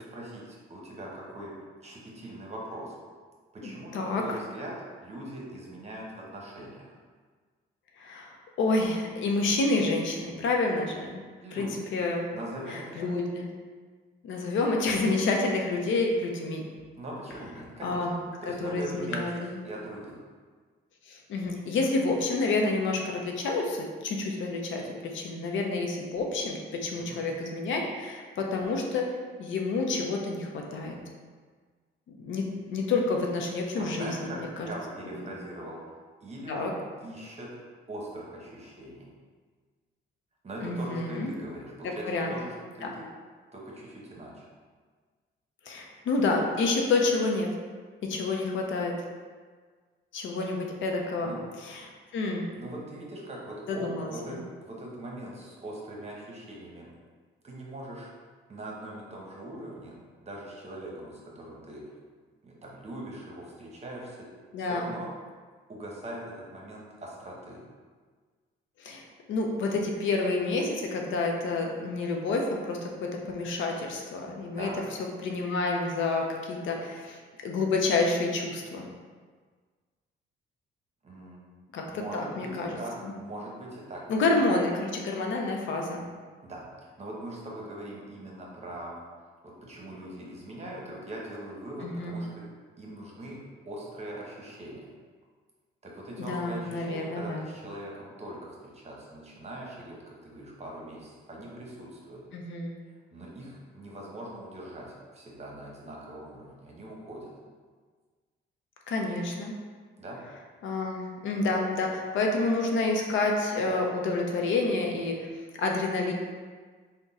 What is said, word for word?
Спросить у тебя такой щепетильный вопрос. Почему, на твой Так. взгляд, люди изменяют в отношениях? Ой, и мужчины, и женщины, правильно же? В Люди. принципе, Назовем их так. люди. Назовем этих замечательных людей людьми. Но почему нет? А, Конечно. То есть, ну, которые между изменяли. меньших и это вы. Мгм. Если в общем, наверно, немножко различаются, чуть-чуть различаются причины. Наверно, если в общем, почему Мгм. человек изменяет, потому что ему чего-то не хватает. Не не только в отношениях, вообще в Вот знаешь, жизни, мне как я кажется. перефразировал: или Так. он ищет острых ощущений. Но это то же, что и Мгм. ты говоришь. Как Получается, вариант, тоже как и да. ты, тока чуть-чуть иначе. Ну да, ищет то, чего нет и чего не хватает. Чего-нибудь эдакого. Ну М. ну вот ты видишь, как вот о вот Задумалась я. этот вот этот момент с острыми ощущениями. Ты не можешь на одном и том же уровне, даже с человеком, с которым ты, э, там любишь его, встречаешься, всё Да. равно угасает этот момент остроты. Ну, вот эти первые месяцы, когда это не любовь, а просто какое-то помешательство, и мы это Да. всё принимаем за какие-то глубочайшие чувства. М, Как-то так, может мне быть и так, кажется. может быть и так. Ну, гормоны, короче, гормональная фаза. Да, но вот мы же с тобой говорим именно про вот почему люди изменяют. И вот я делаю вывод, потому Мгм. что им нужны острые ощущения. Так вот эти острые Да, ощущения, наверно, когда ты с да. человеком только встречаться начинаешь, или вот, как ты говоришь, пару месяцев, они присутствуют. Мгм. Но их невозможно удержать всегда на одинаковом уровне, они уходят. Конечно. Да? А, м-да, да. Поэтому нужно искать, э, удовлетворение и адреналин.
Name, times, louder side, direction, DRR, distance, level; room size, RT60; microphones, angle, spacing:
voice 1, 0.0-1.5 1.8-3.0 3.5-4.7 5.0-7.0 11.4-11.9 12.3-13.1 17.0-18.1 18.4-20.2 26.9-27.2 33.8-35.8 36.2-37.5 37.9-39.1 40.4-43.0 43.5-44.4 51.2-51.4 52.5-54.4 54.6-56.9 57.4-58.1 58.5-61.8 62.4-64.2 64.6-65.1 65.7-66.2 66.5-67.6 74.5-74.8 81.0-81.4 81.9-84.0 86.4-88.9 89.6-92.4 92.8-94.9 95.8-102.2 103.1-107.3 110.0-110.2, right 1 dB, 35° right, -3 dB, 0.9 m, -41 dB
voice 2, 3.6-4.2 8.0-11.2 11.5-12.3 12.7-13.5 14.2-16.6 17.8-18.2 18.6-19.5 21.1-29.1 29.4-30.9 32.2-34.7 35.2-35.3 36.5-36.7 40.6-41.3 41.8-42.3 42.8-42.9 45.7-47.5 48.0-48.9 50.1-52.5 53.7-54.4 64.5-64.9 68.8-69.0 69.3-74.7 75.2-78.9 81.7-83.1 84.1-86.0 91.8-92.3 96.2-97.5 102.3-102.8 108.9-109.5 110.6-115.3 115.6-116.1, left 3 dB, 75° left, 1 dB, 0.6 m, -29 dB
3.6 x 2.2 x 4.0 m, 1.5 s
cardioid pair, 90°, 20 cm